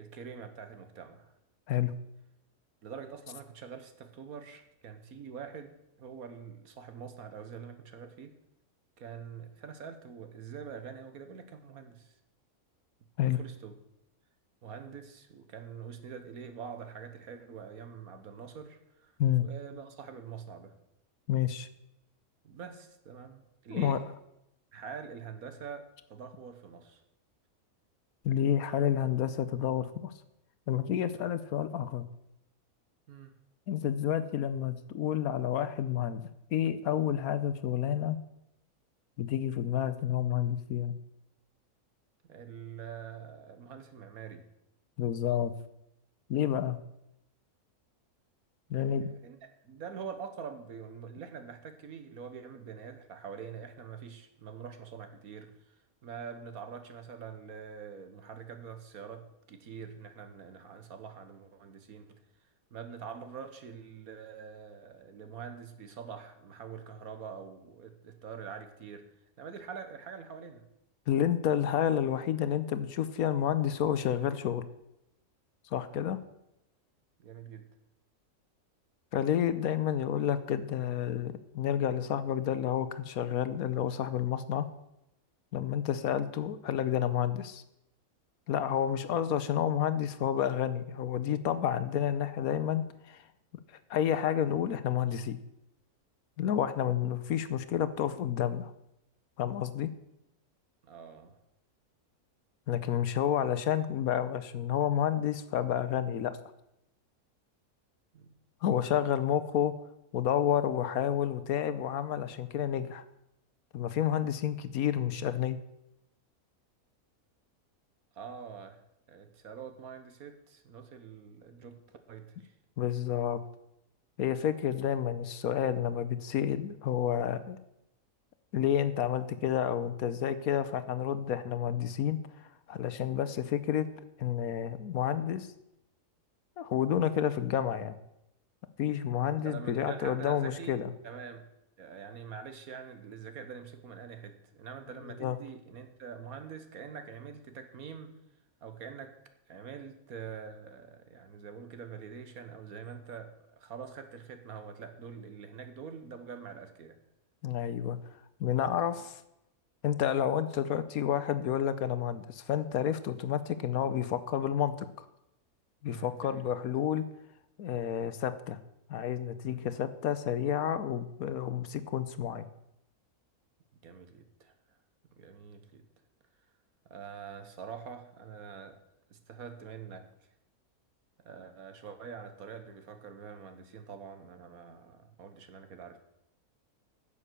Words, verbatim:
الكريمه بتاعت المجتمع. حلو. لدرجه اصلا انا كنت شغال في ستة اكتوبر، كان في واحد هو صاحب مصنع الاغذيه اللي انا كنت شغال فيه، كان فانا سالته ازاي بقى غني او كده، بيقول لك كان مهندس حلو. فول ستوب، مهندس، وكان اسندت اليه بعض الحاجات الحلوه ايام عبد الناصر، مم. وبقى صاحب المصنع ده. ماشي. بس تمام. ليه و- حال الهندسه تدهور في مصر؟ ليه حال الهندسة تدور في مصر؟ لما تيجي أسألك سؤال آخر، مم. أنت دلوقتي لما تقول على واحد مهندس، إيه أول حاجة شغلانة بتيجي في دماغك إن هو مهندس فيها؟ ال- المهندس المعماري. بالظبط. ليه بقى؟ لأن لان ده اللي هو الاقرب اللي احنا بنحتك بيه، اللي هو بيعمل بنايات حوالينا، احنا ما فيش ما بنروحش مصانع كتير، ما بنتعرضش مثلا للمحركات بتاعت السيارات كتير ان احنا ن- نصلحها عند المهندسين، ما بنتعرضش ل- لمهندس بيصلح محول كهرباء او التيار العالي كتير، انما دي الحاله الحاجه اللي حوالينا. اللي أنت الحالة الوحيدة اللي أنت بتشوف فيها المهندس هو شغال شغل، صح كده؟ جميل جدا. فليه دايما يقول لك كده؟ نرجع لصاحبك ده اللي هو كان شغال، اللي هو صاحب المصنع، لما أنت سألته قال لك ده أنا مهندس. لا، هو مش قصده عشان هو مهندس فهو بقى غني، هو دي طبع عندنا ان احنا دايما اي حاجة نقول احنا مهندسين، لو احنا ما فيش مشكلة بتقف قدامنا. فاهم قصدي؟ اه. لكن مش هو علشان بقى عشان هو مهندس فبقى غني، لا، هو شغل مخه ودور وحاول وتعب وعمل عشان كده نجح. طب ما في مهندسين كتير مش أغنياء. اه. It's about mindset not الجوب تايتل. بالظبط. هي فكرة دايما السؤال لما بيتسأل هو ليه انت عملت كده او انت ازاي كده، فاحنا نرد احنا مهندسين، علشان بس فكرة ان مهندس ودونا كده في الجامعة يعني مفيش انت مهندس لما تيجي بتعطي تعتمد على قدامه الذكي مشكلة. تمام، يعني معلش يعني الذكاء ده نمسكه من اي حته، انما انت لما بالظبط. تدي ان انت مهندس كانك عملت تكميم، او كانك عملت آه، يعني زي ما بيقولوا كده فاليديشن، او زي ما انت خلاص خدت الختمه اهوت، لا دول اللي هناك دول ده مجمع الاذكياء. ايوه. بنعرف. انت لو انت دلوقتي واحد بيقول لك انا مهندس، فانت عرفت اوتوماتيك ان هو بيفكر بالمنطق، بيفكر جميل. بحلول آه، ثابتة، عايز نتيجة ثابتة سريعة وب- وبسيكونس معين. جميل جدا. جميل جدا. آه صراحه انا استفدت منك آه، شوية عن الطريقة اللي بيفكر بيها المهندسين. طبعا أنا ما ما قلتش إن أنا كده عارف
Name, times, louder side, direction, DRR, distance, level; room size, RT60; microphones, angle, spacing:
voice 1, 0.0-1.3 2.8-5.7 6.0-8.3 9.0-12.1 13.2-13.8 14.6-20.7 22.4-24.1 24.7-27.0 31.1-31.2 33.1-33.3 42.2-44.5 46.3-46.5 48.7-55.7 56.0-62.2 62.7-69.1 69.4-70.7 75.9-76.2 77.2-77.7 100.8-101.4 108.1-108.3 108.9-109.3 118.1-118.8 119.1-122.5 139.4-140.8 141.0-141.5 141.8-148.1 148.6-149.2 149.5-157.0 165.8-166.5 169.4-169.7 173.7-174.8 175.1-175.9 176.9-178.8 179.1-180.1 181.2-186.0, right 7 dB, 70° right, 8 dB, 1.5 m, -45 dB
voice 2, 21.3-21.7 23.7-24.0 28.2-30.1 30.7-32.0 33.7-38.2 39.2-40.9 45.0-45.5 46.3-46.8 48.7-49.1 71.1-74.6 75.7-76.2 79.1-84.7 85.5-87.6 88.5-93.2 93.9-95.4 96.4-98.7 99.4-99.9 102.7-106.4 108.6-109.7 110.1-113.0 113.7-115.6 122.8-123.4 124.2-127.6 128.5-133.9 134.2-135.5 136.6-138.0 138.8-140.9 145.2-145.4 157.4-158.0 158.4-159.2 159.8-165.0 165.8-167.1 167.6-168.6 168.9-172.5, left 10 dB, 75° left, 13 dB, 1.2 m, -30 dB
9.9 x 7.2 x 6.7 m, 0.85 s
omnidirectional pair, 1.6 m